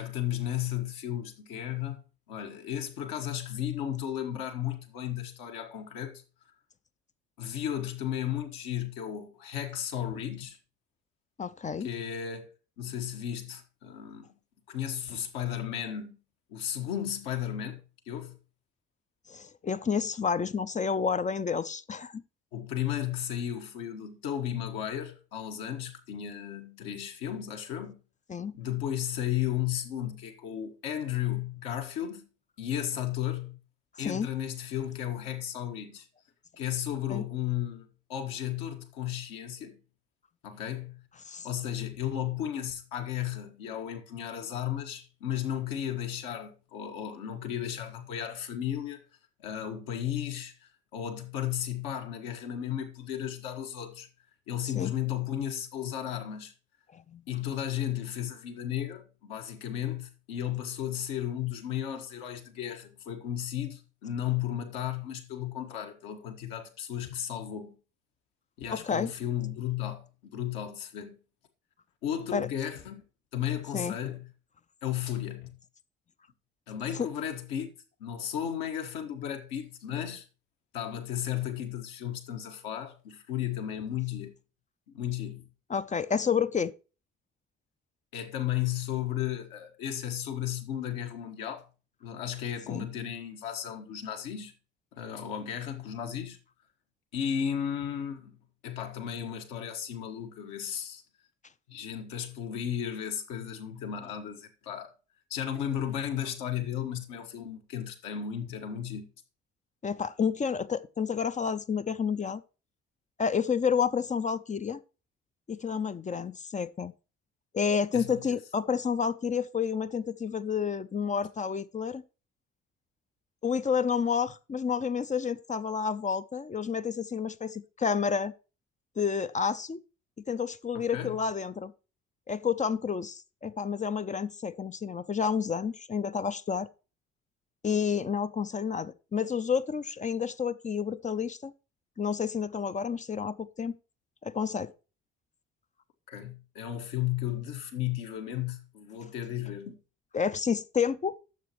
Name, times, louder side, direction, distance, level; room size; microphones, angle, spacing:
voice 1, 0.0-2.0 2.3-6.2 7.4-10.6 11.8-12.5 12.8-14.3 14.7-16.2 16.5-17.8 18.1-18.4 22.5-28.0 28.5-32.3 32.6-33.6 34.0-36.1 36.6-39.8 40.4-41.0 41.4-49.0 49.4-54.1 54.5-56.5 57.3-67.8 68.6-71.2 72.0-73.0 73.3-74.3 74.8-75.6 76.7-77.7 78.0-80.2 80.7-84.3 84.9-85.5 88.1-91.7 92.0-94.5 94.9-96.4 97.1-98.3 98.6-101.0 101.7-104.9 105.3-109.1 117.9-118.3 130.9-131.2 146.1-149.8, left 10 dB, 60° left, 1.6 m, -34 dB
voice 2, 11.4-11.9 19.3-22.2 28.3-28.6 34.0-34.3 37.1-37.2 41.3-41.5 54.8-54.9 56.9-57.2 68.7-69.1 72.3-72.5 73.7-74.0 77.0-77.1 85.7-86.7 92.7-92.9 109.8-112.4 113.2-114.8 115.5-116.9 117.5-122.0 123.4-128.3 129.0-129.8 130.3-131.7 132.3-136.7 137.6-141.5 142.0-143.8 144.2-144.7 150.1-151.2, left 6 dB, 20° left, 0.5 m, -30 dB
13.5 x 7.5 x 3.0 m
figure-of-eight pair, 45°, 37 cm